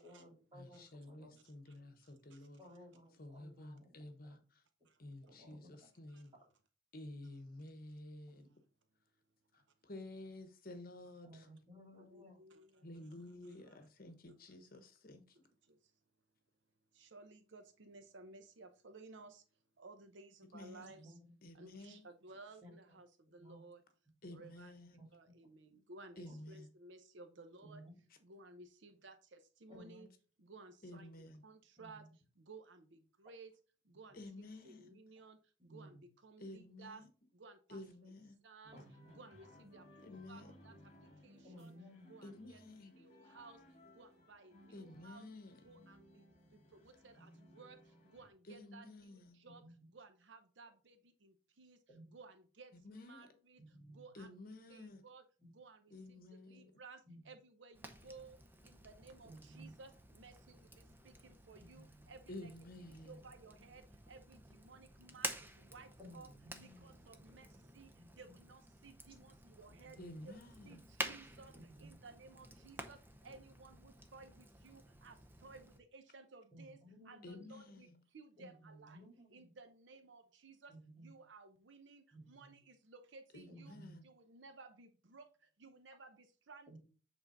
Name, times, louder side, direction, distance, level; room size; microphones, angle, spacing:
voice 1, 0.0-1.4 2.6-4.4 5.2-5.7 8.3-8.5 11.2-12.4 20.9-21.3 22.6-23.0 23.4-23.6 24.3-24.4 25.0-25.4 25.7-25.8 26.3-26.4 27.6-28.0 29.7-30.1 31.8-32.1 35.6-36.0 38.7-39.2 41.4-42.1 49.4-49.9 51.9-52.1 53.6-54.1 55.4-55.5 57.0-57.2 59.2-59.7 61.7-62.1 66.0-67.0 67.7-68.4 69.9-70.2 71.5-72.0 76.5-77.4 78.4-79.5 80.7-81.1 82.1-82.6 83.5-84.0 86.7-86.8, equal, 30° right, 3.1 m, -58 dB
voice 2, 0.5-2.6 3.2-4.4 5.0-6.3 6.9-8.5 9.5-11.5 12.8-15.4 20.5-20.9 21.4-22.0 24.2-25.1 26.2-26.7 30.8-31.4 34.1-35.0 36.4-37.1 37.7-38.4 40.0-40.5 42.2-43.0 44.7-45.6 48.4-49.4 52.7-53.3 54.1-55.0 55.9-56.7 62.3-63.2 70.0-70.8 77.2-78.0 83.3-84.0, left 1 dB, 50° left, 1.1 m, -52 dB
voice 3, 12.0-12.9 13.7-13.8 14.3-14.4 15.6-15.9 16.9-19.4 19.8-21.2 21.5-23.8 24.3-24.7 25.1-27.8 28.2-30.1 30.4-31.1 31.4-32.0 32.4-33.5 33.8-34.2 34.6-37.0 37.3-38.1 38.4-38.8 39.1-41.7 42.1-42.6 43.0-45.3 45.6-49.6 49.9-51.8 52.1-53.6 53.9-54.4 54.7-55.2 55.5-62.5 62.9-66.3 66.6-70.4 70.6-71.5 71.8-76.8 77.0-79.0 79.3-83.8 84.0-86.8, right 3 dB, 75° right, 0.7 m, -58 dB
sound 1, 38.6-48.3, left 1 dB, 35° left, 2.2 m, -62 dB
Fire, 57.7-75.8, right 2 dB, 10° right, 0.7 m, -51 dB
8.1 x 3.8 x 4.0 m
head